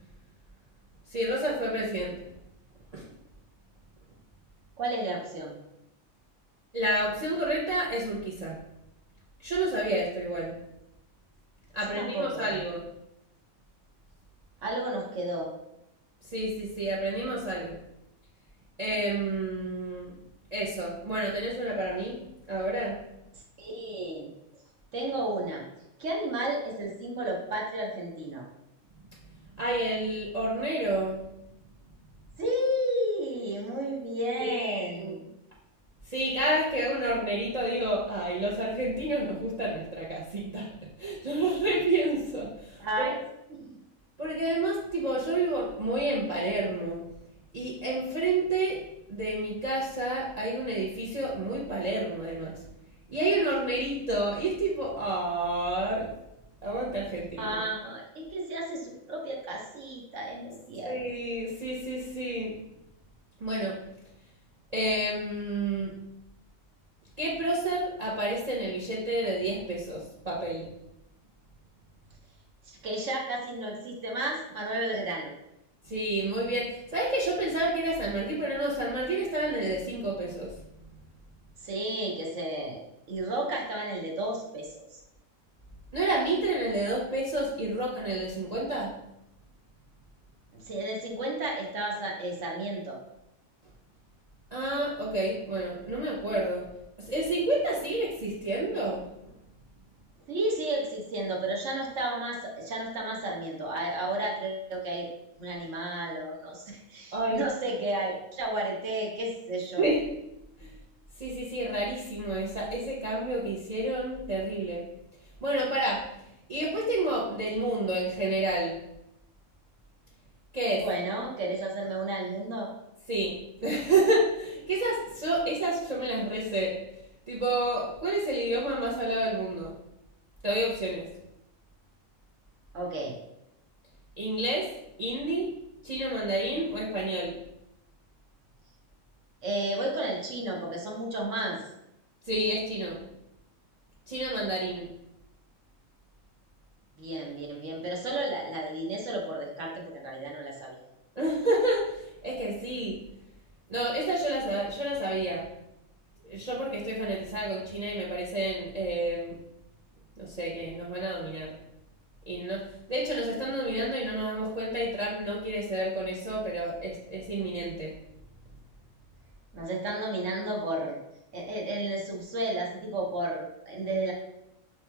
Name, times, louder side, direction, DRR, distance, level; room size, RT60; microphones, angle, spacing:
voice 1, 1.1-2.2 2.9-3.1 6.7-8.6 9.4-10.6 11.7-12.8 16.2-17.8 18.8-20.1 20.5-22.2 22.5-23.0 29.5-31.3 34.4-35.1 36.1-43.1 44.2-47.0 47.5-48.8 49.1-52.6 53.1-56.1 56.6-57.6 60.8-62.6 63.4-63.8 64.7-66.0 67.2-70.7 75.9-80.5 85.9-89.0 94.5-96.7 97.0-99.0 107.1-107.5 109.8-110.0 110.6-110.7 111.2-114.8 115.4-116.1 116.5-118.8 120.5-120.8 123.1-126.8 127.3-129.7 130.4-131.1 134.2-134.7 135.0-135.5 135.8-137.4 142.3-143.0 144.1-144.9 151.2-153.0 153.7-155.5 156.2-159.4 160.2-161.6 162.3-168.0, right 1 dB, 40° right, -4 dB, 0.6 m, -30 dB
voice 2, 4.8-5.6 11.9-12.5 14.6-15.5 23.6-24.3 24.9-25.6 26.0-28.4 32.4-35.3 42.8-43.2 43.5-43.8 57.4-60.9 72.8-75.3 81.6-84.8 90.6-93.0 100.3-105.1 105.4-109.9 120.7-122.7 132.7-133.2 139.4-141.6 147.0-150.8 169.5-171.0 171.3-174.1, right 1 dB, 60° right, -1 dB, 1.2 m, -32 dB
6.7 x 3.0 x 2.3 m, 0.85 s
omnidirectional pair, 1.5 m